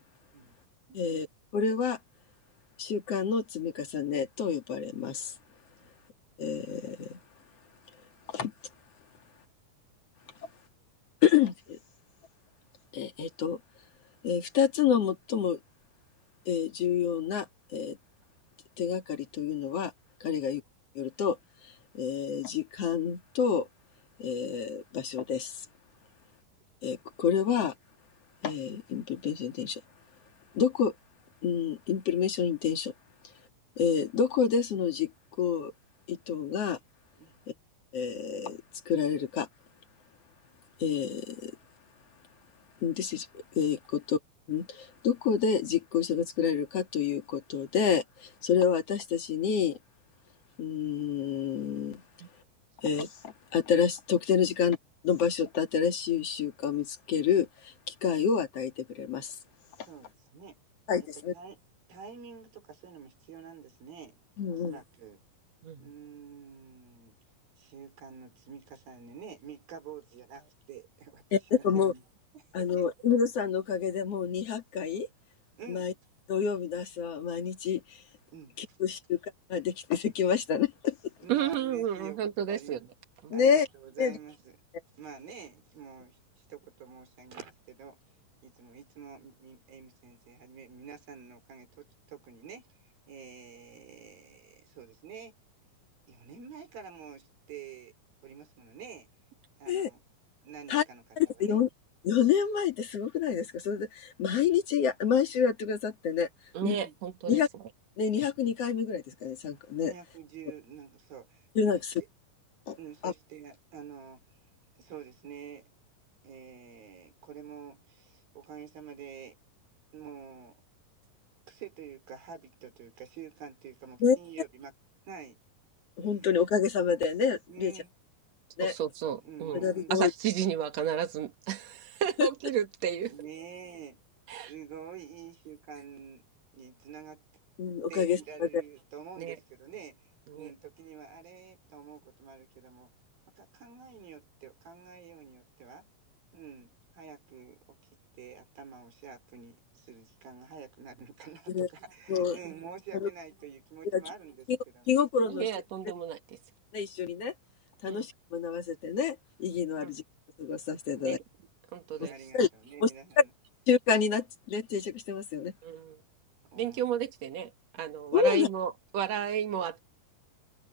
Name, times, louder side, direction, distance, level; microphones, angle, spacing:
voice 1, 0.9-1.3 1.5-2.0 2.8-5.3 6.4-7.2 8.3-8.5 11.2-11.8 12.9-13.6 14.2-15.6 16.5-17.5 17.7-18.0 18.8-19.9 20.2-20.6 21.0-21.4 21.9-23.6 24.2-25.6 26.8-27.7 28.4-29.8 30.5-30.9 31.4-32.9 33.8-35.1 35.4-35.7 36.1-36.8 37.9-39.5 40.8-41.6 42.8-44.2 44.5-49.8 50.6-52.0 52.8-54.8 55.0-59.3 60.9-61.3 64.4-64.8 71.3-71.9 72.5-75.1 75.7-75.9 76.3-77.8 78.6-79.2 79.5-80.9 83.3-83.7 84.0-84.2 99.7-99.9 100.7-100.8 101.2-101.7 102.0-106.3 106.6-106.8 107.3-107.5 108.0-109.9 111.6-111.9 112.7-112.8 113.0-113.1 124.0-124.2 126.0-127.7 128.6-128.7 129.6-130.1 132.2-132.3 137.6-138.5 151.5-151.7 152.1-152.4 153.0-153.1 153.9-154.0 154.5-154.6 154.9-155.5 156.7-157.3 157.8-160.0 160.4-161.2 162.0-162.1 162.3-162.5 162.8-162.9 163.7-165.5 168.1-168.5, left 7 dB, 50° left, 2.7 m, -28 dB
voice 2, 59.8-60.6 61.0-61.1 61.3-61.6 61.9-64.2 64.5-65.2 65.8-67.1 67.6-72.0 72.3-72.9 75.6-75.9 78.3-78.8 81.2-82.8 83.3-84.6 85.0-88.0 88.4-92.7 93.1-95.4 96.1-97.9 98.2-99.1 99.6-100.0 100.4-101.6 106.8-106.9 109.8-111.5 112.8-114.2 114.8-115.7 116.2-119.4 119.9-120.6 121.5-124.7 125.1-125.4 126.2-126.3 127.5-127.9 129.2-129.9 133.0-134.0 134.4-136.3 136.5-137.2 137.9-140.1 140.4-142.9 143.4-145.9 146.3-147.8 148.2-154.5 154.7-155.1 161.9-163.3 166.5-166.9, right 7 dB, 80° right, 6.1 m, -48 dB
voice 3, 81.3-82.8 83.2-83.3 106.5-107.4 128.6-129.7 129.9-133.1 134.3-134.5 139.2-139.4 140.3-140.5 152.4-152.5 155.2-156.2 157.9-158.0 159.8-159.9 161.0-161.2 161.7-162.1 165.6-166.0 166.6-167.5 167.8-169.8, right 9 dB, 55° right, 2.6 m, -32 dB
omnidirectional pair, 4.1 m